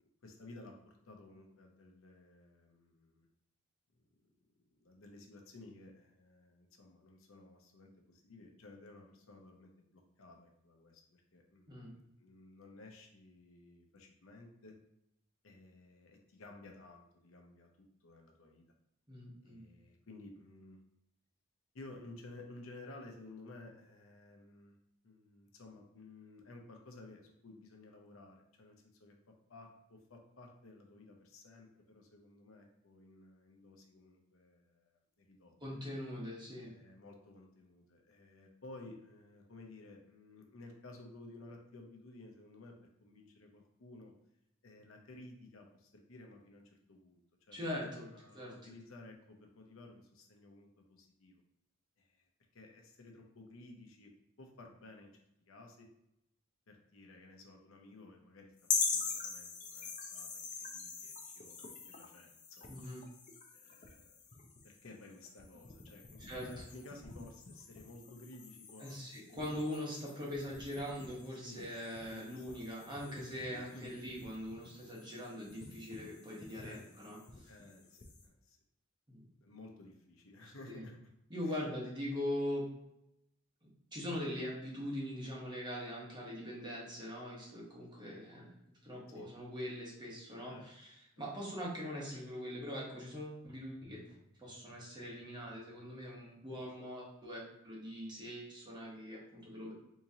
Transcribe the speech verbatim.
questa vita l'ha portato comunque a delle, a delle situazioni che eh, insomma non sono assolutamente positive, cioè è una persona totalmente bloccata, ecco, da questo, perché mm. non esci facilmente e, e ti cambia tanto, ti cambia tutto nella tua vita. Mm. E quindi mh, io in, ge- in generale secondo me ehm, insomma mh, è un qualcosa che, su cui bisogna lavorare, cioè nel senso che fa par- può far parte della tua vita per sempre, però secondo me ecco in, in dosi comunque ridotte, contenute, sì, eh, molto contenute. E poi eh, come dire, mh, nel caso proprio di una cattiva abitudine, secondo me per convincere qualcuno eh, la critica può servire, ma fino a un certo punto, cioè Certo, non, non certo. utilizzare ecco, per motivare un sostegno comunque positivo, eh, perché essere troppo critici può far bene in certi casi, per dire, che ne so, ad un amico che magari sta facendo veramente una cazzata incredibile, dici, oh, ma che stai facendo, insomma, Mm. eh, perché fai questa cosa? Cioè, in Certo. alcuni casi forse essere molto critici può... Eh sì, quando uno sta proprio esagerando forse è l'unica, anche se anche lì quando uno sta esagerando è difficile che poi ti dia retta, no? Eh sì, eh sì, è molto difficile. Sì. Io guarda, ti dico, ci sono delle abitudini, diciamo, legate anche alle dipendenze, no? Visto che comunque eh, purtroppo Sì, sono quelle spesso, no? certo. Ma possono anche non essere solo quelle, però ecco, ci sono abitudini che possono essere eliminate. Secondo me un buon modo è quello di inserirsi una persona che appunto te lo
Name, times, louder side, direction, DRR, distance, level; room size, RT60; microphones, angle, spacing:
voice 1, 0.0-3.3 4.6-14.7 15.4-17.7 18.0-18.6 19.4-20.8 21.7-24.8 25.0-29.1 29.5-35.5 36.5-42.8 43.0-44.1 44.6-51.4 52.0-52.3 52.5-54.1 54.4-55.9 56.7-58.5 58.8-63.0 63.5-69.6 71.4-71.7 72.1-72.6 73.2-73.9 76.5-76.9 77.5-78.6 79.4-81.0 81.4-81.6 89.1-89.3 90.5-90.6 91.2-91.3, left 2 dB, 80° left, 2 dB, 0.7 m, -55 dB
voice 2, 19.1-19.6 35.6-36.7 47.5-48.1 48.3-48.5 62.7-63.0 66.2-66.5 68.8-77.5 79.1-79.2 80.7-80.8 81.3-82.7 83.6-88.5 88.8-90.5 91.2-94.0 94.4-99.7, left 1 dB, 20° right, -4 dB, 1.0 m, -42 dB
sound 1, 58.6-78.3, left 5 dB, 35° left, 0.4 m, -43 dB
3.6 x 2.9 x 2.7 m, 0.83 s
head